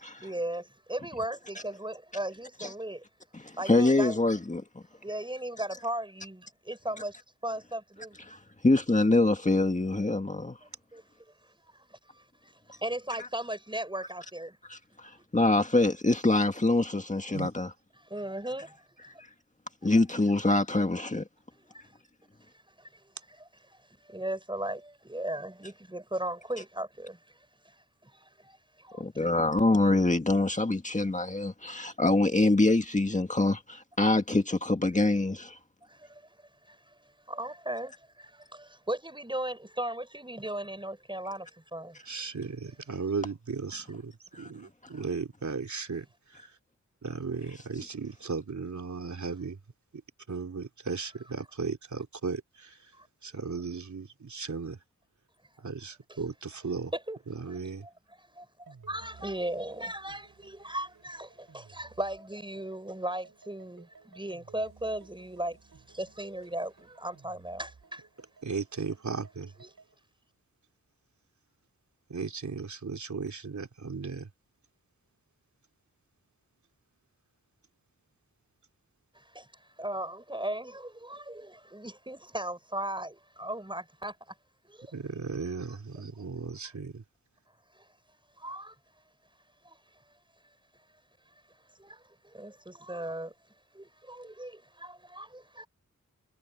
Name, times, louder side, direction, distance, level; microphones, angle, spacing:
voice 1, 0.2-3.0 3.6-4.2 5.0-8.2 10.9-11.0 11.4-11.5 11.9-14.6 18.1-18.8 21.7-22.0 22.4-29.3 35.8-36.4 36.6-42.0 53.0-53.1 56.1-56.2 57.1-57.2 57.5-57.6 58.3-65.6 65.9-68.0 79.1-84.3 84.7-84.9 87.7-87.9 88.4-88.8 89.6-89.8 91.8-93.3 93.7-95.7, right 1 dB, 15° right, 6.1 m, -37 dB
voice 2, 3.3-4.6 8.3-10.6 13.2-13.3 14.7-17.7 19.2-19.3 19.8-21.3 29.0-35.6 44.3-44.5, left 2 dB, 25° left, 1.8 m, -25 dB
voice 3, 42.0-46.6 47.0-49.6 50.3-52.9 53.2-54.8 55.6-56.9 57.3-57.9 68.4-69.5 72.1-74.3 84.9-87.0, right 5 dB, 70° right, 3.0 m, -36 dB
sound 1, 58.7-69.9, right 5 dB, 90° right, 5.5 m, -57 dB
wide cardioid pair, 65°, 30 cm